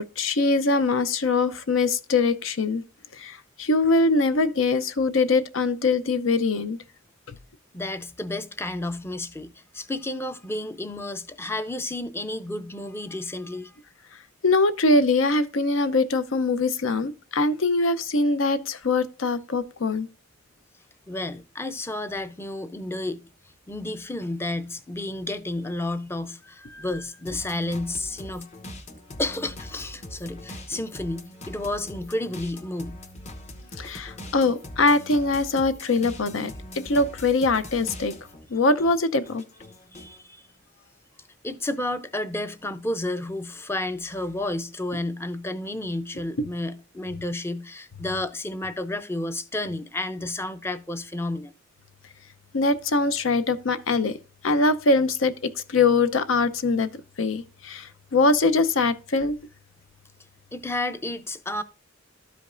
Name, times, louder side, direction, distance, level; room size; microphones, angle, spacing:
voice 1, 0.0-2.8 3.1-6.8 7.3-7.4 14.4-20.1 33.8-38.1 38.5-39.4 46.4-46.5 52.5-54.2 54.4-56.9 57.2-59.4, left 3 dB, 75° left, 0.7 m, -23 dB
voice 2, 7.7-13.7 21.1-23.3 23.7-28.5 29.2-33.0 39.9-40.4 41.4-51.5 60.5-61.6, left 2 dB, 10° left, 0.5 m, -31 dB
sound 1, 27.3-38.5 38.8-40.2, left 1 dB, 35° left, 0.9 m, -42 dB
13.0 x 5.2 x 2.5 m
head